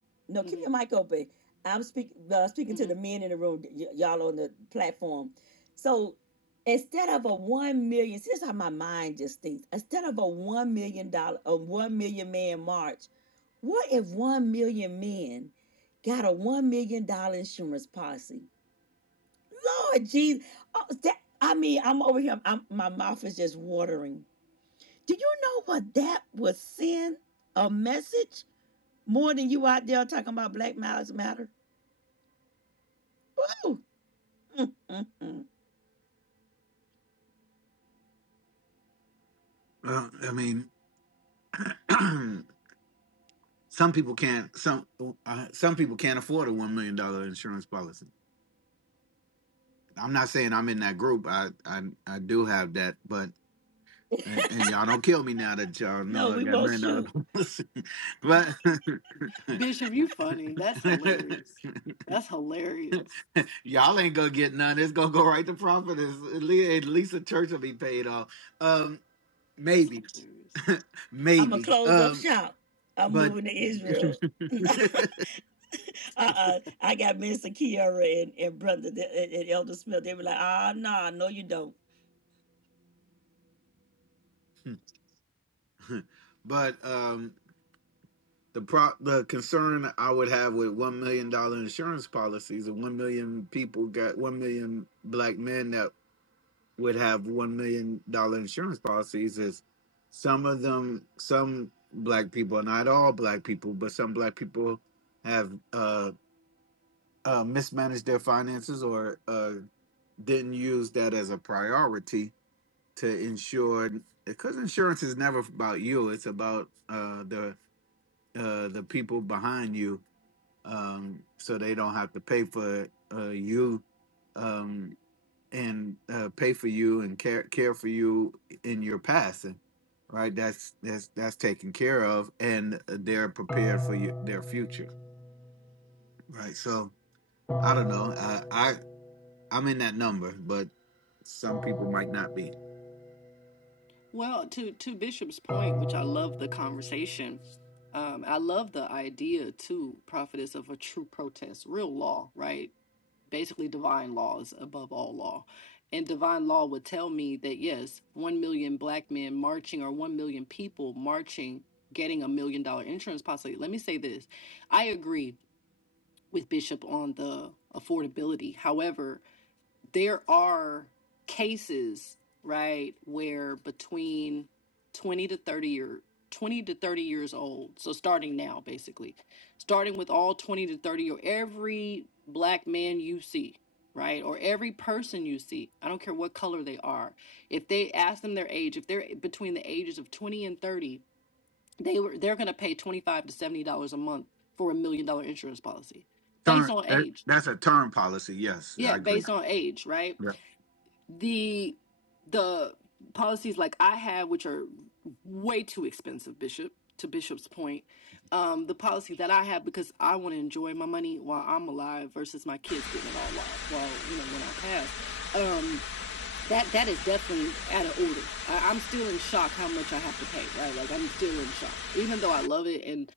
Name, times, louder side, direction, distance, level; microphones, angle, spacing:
voice 1, 0.3-1.3 1.6-5.3 5.8-6.1 6.7-13.0 13.6-15.5 16.0-18.5 19.5-24.2 25.1-27.2 27.5-28.4 29.1-31.5 33.4-33.8 34.5-35.5 54.1-55.0 56.1-57.1 71.4-72.5 73.0-74.2 74.5-75.0 75.7-81.7, right 3 dB, 50° right, 3.2 m, -28 dB
voice 2, 39.8-40.7 41.5-42.5 43.7-47.9 50.0-53.3 54.3-59.6 59.9-60.0 60.8-62.2 62.9-69.0 69.6-70.2 70.5-72.2 73.1-75.1 84.7-84.8 85.8-86.0 86.4-87.3 88.5-95.9 96.8-99.6 100.1-104.8 105.2-106.2 107.2-109.7 110.2-112.3 113.0-117.5 118.3-120.0 120.6-123.8 124.3-124.9 125.5-128.3 128.6-129.5 130.1-134.9 136.3-136.9 137.6-138.8 139.5-140.7 141.3-142.5 196.4-199.2 200.2-200.3, right 3 dB, 90° right, 1.5 m, -28 dB
voice 3, 59.5-61.4 62.1-63.0 69.7-69.8 70.3-70.4 144.1-147.4 147.9-152.7 153.3-161.6 161.9-165.4 166.3-169.2 169.9-170.9 171.3-172.1 172.4-174.5 174.9-176.0 176.3-183.5 183.9-191.0 191.8-194.2 194.6-196.0 196.5-197.1 198.8-200.4 201.1-201.7 202.3-202.7 203.0-206.7 207.0-215.8 216.4-223.1, left 3 dB, 40° left, 3.4 m, -31 dB
sound 1, 133.5-135.5 137.5-139.3 141.5-143.3 145.5-147.7, left 1 dB, 10° left, 0.6 m, -35 dB
sound 2, 212.7-222.5, left 6 dB, 60° left, 2.7 m, -37 dB
head